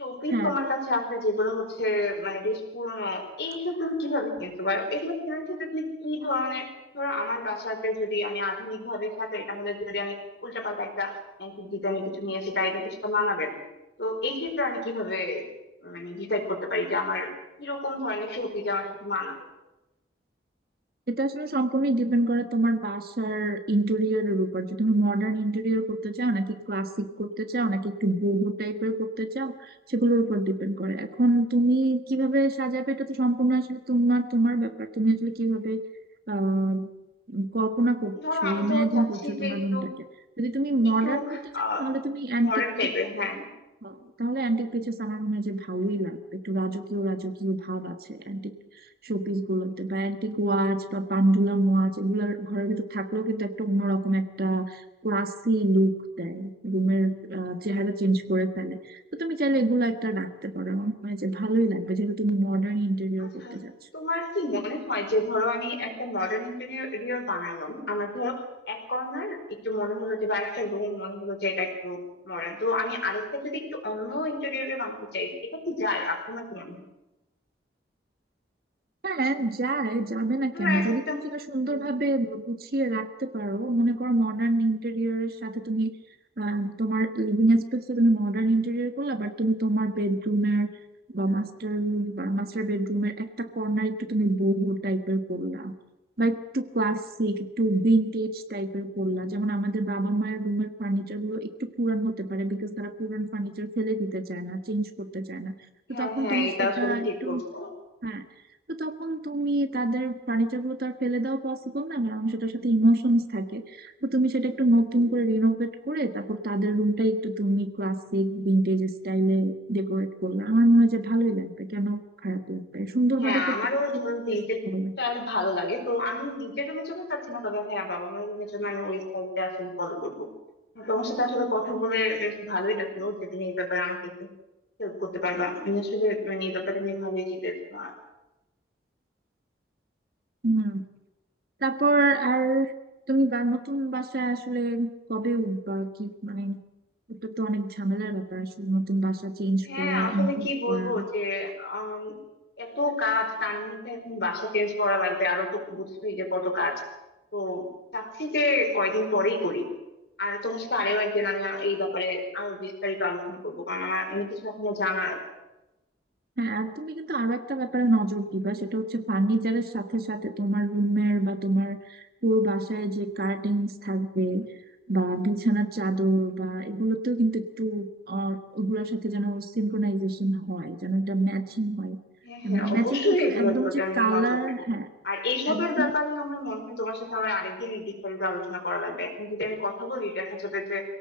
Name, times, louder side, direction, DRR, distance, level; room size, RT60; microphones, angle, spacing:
voice 1, 0.0-6.7 6.9-10.2 10.4-13.6 14.0-15.5 15.8-17.3 17.6-19.4 38.2-39.9 41.0-41.9 42.3-43.5 61.4-61.6 63.2-63.6 63.9-72.0 72.2-76.8 80.5-81.3 81.6-81.9 105.9-107.8 123.2-124.6 125.0-130.3 130.7-134.3 134.8-137.9 149.6-152.2 152.6-156.8 157.3-157.7 157.9-159.7 160.2-165.2 182.2-184.4 185.0-190.8, left 2 dB, 65° left, 5 dB, 4.7 m, -29 dB
voice 2, 21.1-35.8 36.3-36.9 37.3-38.1 38.4-39.9 40.4-41.2 41.8-42.5 43.8-48.5 49.0-63.7 79.0-85.9 86.4-90.7 91.1-95.7 96.2-101.5 101.8-105.5 106.0-107.4 108.0-108.3 108.7-123.8 124.3-124.4 124.6-124.9 140.4-140.8 141.6-142.7 143.1-146.6 147.1-151.1 166.4-174.5 174.9-182.0 182.4-183.7 184.0-184.9 185.5-185.9, right 2 dB, 55° right, 8 dB, 1.5 m, -26 dB
26.0 x 17.5 x 7.7 m, 0.97 s
head